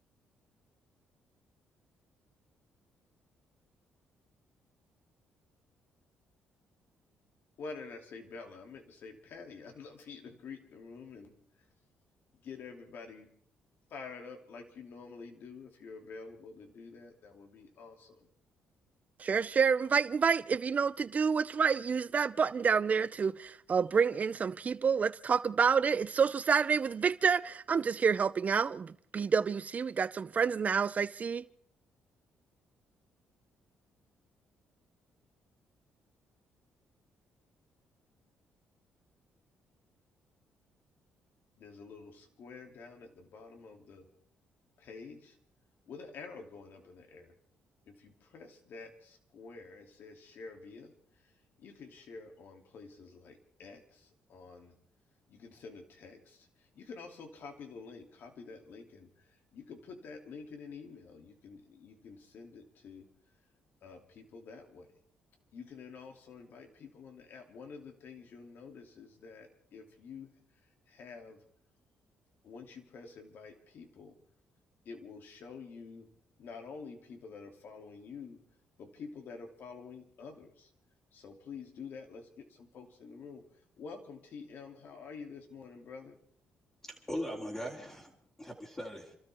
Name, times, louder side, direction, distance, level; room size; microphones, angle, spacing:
voice 1, 7.6-11.3 12.4-13.3 13.9-18.3 41.6-44.1 44.8-45.4 45.9-47.3 47.9-51.3 51.6-54.7 55.3-63.1 63.8-64.9 65.5-70.3 70.9-71.4 72.4-74.2 74.8-76.1 76.4-78.4 78.8-80.7 81.1-86.2, left 5 dB, 65° left, 2.8 m, -48 dB
voice 2, 19.2-31.4, right 6 dB, 40° right, 0.6 m, -28 dB
voice 3, 86.8-89.1, equal, 15° left, 3.1 m, -40 dB
28.5 x 13.0 x 3.6 m
cardioid pair, 80°, 4 cm